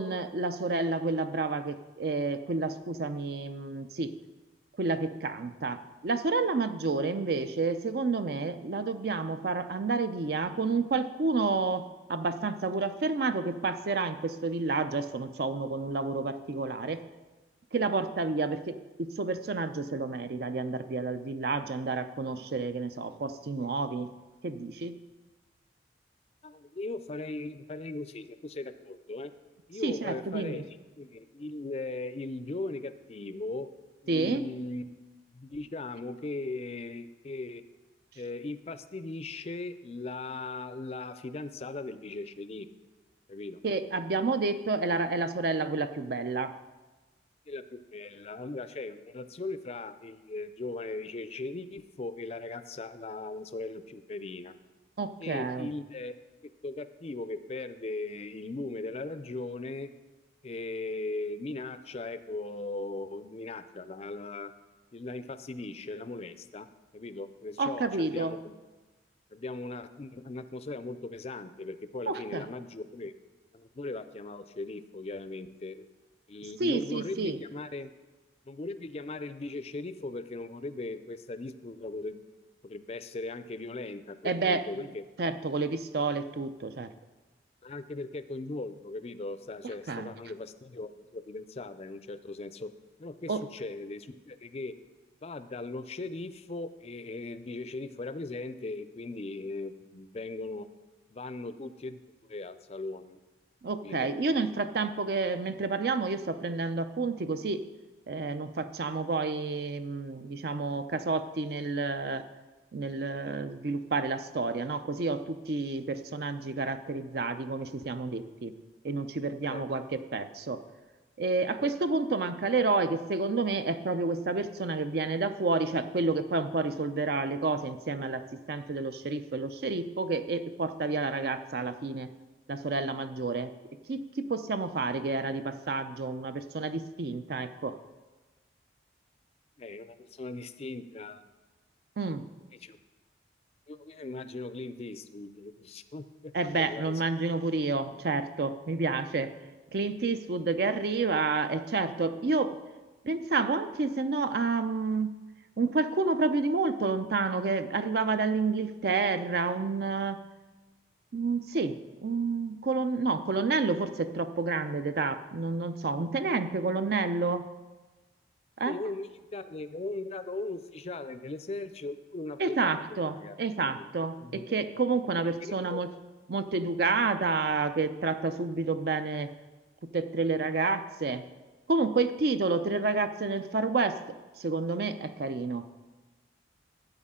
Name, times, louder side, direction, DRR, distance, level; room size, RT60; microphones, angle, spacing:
voice 1, 0.0-4.1 4.8-17.0 17.7-24.1 24.4-25.0 29.8-30.6 34.1-34.4 43.6-46.5 55.0-55.7 67.6-68.4 72.1-72.4 76.6-77.4 84.2-84.9 85.2-86.9 89.9-90.1 93.3-93.4 103.6-107.6 108.1-112.2 112.7-118.6 118.8-120.6 121.2-132.1 132.5-133.5 133.9-137.8 142.0-142.3 146.3-149.3 149.7-152.6 153.0-155.1 155.6-160.2 161.1-167.5 168.6-168.7 172.4-175.9 176.3-179.3 179.9-181.3 181.7-184.0 184.4-185.7, right 3 dB, 55° right, 11 dB, 0.5 m, -30 dB
voice 2, 26.4-29.3 29.7-30.6 31.0-33.7 34.0-35.0 35.3-37.6 38.2-42.7 43.3-43.6 47.5-54.5 55.2-56.1 56.6-59.9 60.4-64.5 64.9-66.7 66.9-68.5 69.3-73.1 73.5-75.9 76.3-77.9 78.5-82.2 82.6-85.0 87.6-92.7 93.0-94.8 95.2-100.7 101.1-103.2 103.8-104.1 119.5-119.7 121.6-121.7 139.6-141.3 142.6-142.8 143.7-147.0 168.7-173.4 173.8-173.9 174.2-174.6 175.4-175.8, left 2 dB, 35° left, 12 dB, 0.4 m, -39 dB
12.5 x 8.9 x 3.7 m, 1.2 s
head